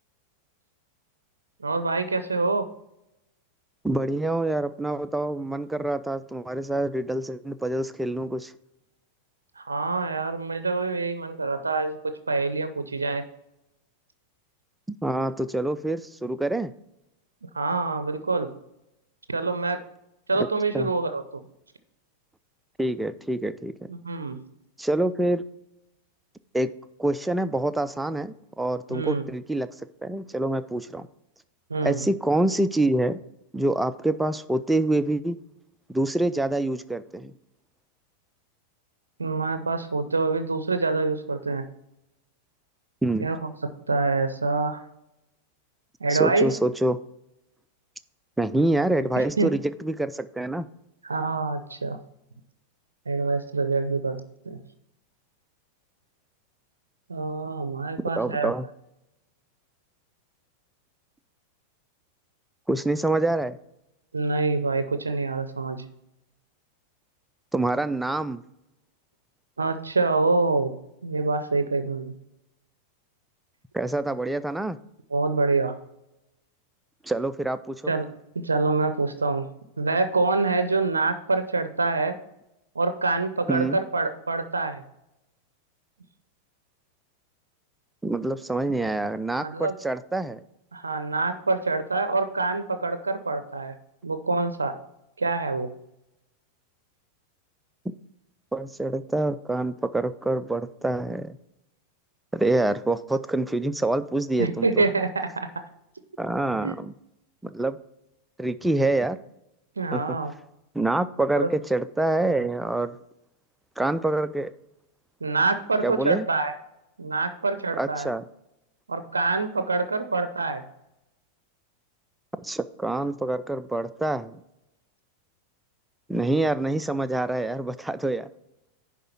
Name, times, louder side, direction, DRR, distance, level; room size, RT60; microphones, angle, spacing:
voice 1, 1.6-2.7 9.6-13.3 17.5-18.5 19.3-19.8 20.3-21.2 23.9-24.4 28.9-29.2 31.7-32.0 39.2-41.6 43.2-43.4 43.6-44.8 46.0-46.5 49.4-49.5 51.0-52.0 53.1-54.6 57.1-58.5 64.1-65.8 69.6-70.7 71.0-72.1 75.1-75.8 77.9-78.1 78.4-79.5 79.8-82.2 82.8-84.8 89.4-89.7 90.7-93.7 94.0-94.8 95.2-95.7 104.4-105.6 106.6-106.7 109.8-110.3 111.4-111.5 115.2-116.5 117.0-118.1 118.9-120.6, right 3 dB, 75° right, 10 dB, 0.5 m, -26 dB
voice 2, 3.8-8.5 15.0-16.7 20.4-20.5 20.7-20.9 22.8-23.9 24.8-25.4 26.5-26.7 27.0-29.7 30.0-31.1 31.8-33.2 33.5-35.4 35.9-37.3 43.0-43.3 46.1-47.0 48.4-50.7 58.2-58.7 62.7-63.6 67.5-68.4 73.7-74.8 77.0-77.9 83.5-83.8 88.0-90.4 98.5-101.4 102.3-104.7 106.2-106.9 107.4-107.8 108.4-109.2 109.9-110.2 110.7-113.0 113.8-114.5 115.8-116.3 117.8-118.2 122.4-124.4 126.1-128.3, right 2 dB, 5° right, 13 dB, 0.4 m, -26 dB
10.5 x 3.7 x 5.8 m, 0.85 s
figure-of-eight pair, 90°, 0 cm